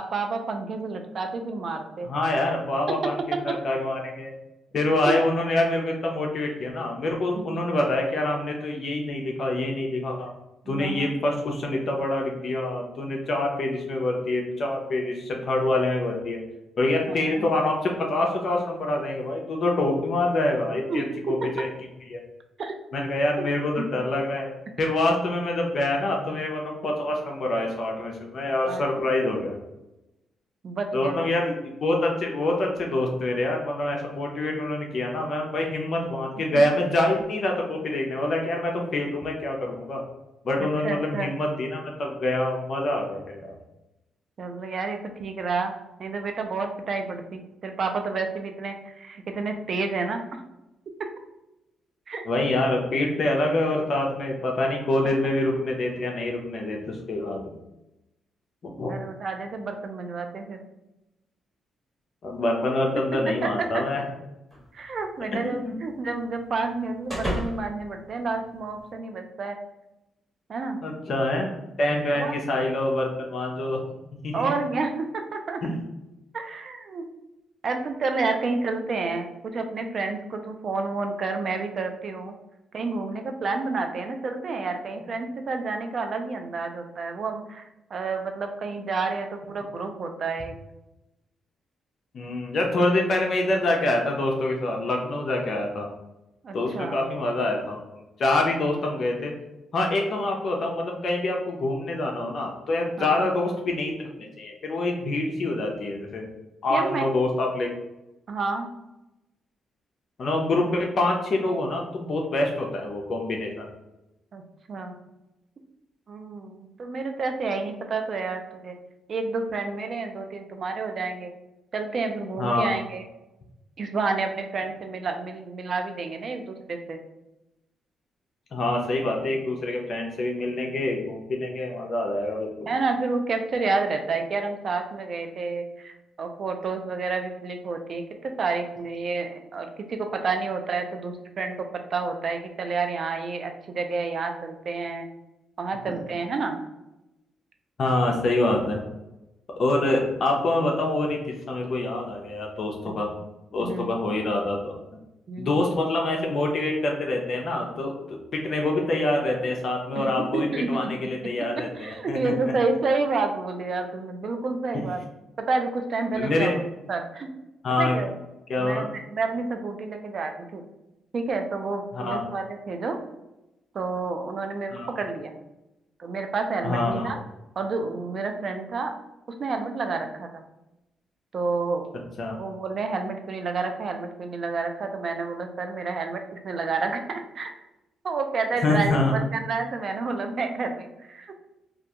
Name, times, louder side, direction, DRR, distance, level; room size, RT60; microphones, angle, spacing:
voice 1, 0.0-2.1 5.0-5.2 7.3-7.6 10.6-11.2 17.1-17.5 20.9-21.0 22.6-22.7 23.4-23.5 23.8-23.9 28.7-28.8 30.6-31.3 36.5-36.6 40.6-41.3 44.4-45.7 46.0-50.2 52.1-52.2 55.0-55.1 58.8-60.6 63.4-63.7 64.7-69.6 70.5-70.8 72.1-72.3 74.3-75.6 76.3-77.1 77.6-82.3 82.7-87.6 87.9-90.5 96.4-97.0 103.0-103.3 106.7-107.1 108.3-108.7 114.3-114.4 114.7-115.0 116.1-118.7 119.1-121.3 121.7-123.0 123.8-127.0 132.7-145.1 145.6-146.5 152.9-153.0 153.6-154.0 155.3-155.7 159.9-160.9 161.2-161.3 161.7-165.0 165.4-167.3 167.8-168.1 168.6-170.6 171.1-173.0 173.7-175.3 176.0-177.2 177.6-178.9 179.4-180.4 181.3-181.9 182.4-187.5 188.0-191.4, right 4 dB, 55° right, 5 dB, 0.4 m, -29 dB
voice 2, 2.0-3.1 3.4-4.3 4.7-10.3 10.7-16.4 16.8-21.7 22.1-22.2 22.9-29.5 30.9-31.5 31.8-40.0 40.4-43.6 52.3-57.4 58.6-58.9 62.2-64.0 65.4-65.7 70.8-71.5 71.8-73.9 74.2-74.5 75.6-75.7 92.1-95.9 96.5-99.3 99.7-106.2 106.6-107.7 110.2-113.6 122.4-122.7 128.5-132.5 147.8-148.8 149.6-151.2 151.5-153.1 153.5-154.7 155.4-157.9 158.3-162.2 166.2-166.6 167.6-168.0 168.5-168.9 171.9-172.2 174.7-174.9 176.6-177.1 182.2-182.4 188.6-189.1, left 2 dB, 55° left, 0 dB, 0.5 m, -26 dB
sound 1, 64.5-68.9, equal, 5° right, 1.3 m, -37 dB
2.3 x 2.2 x 2.8 m, 0.95 s
cardioid pair, 90°, 0 cm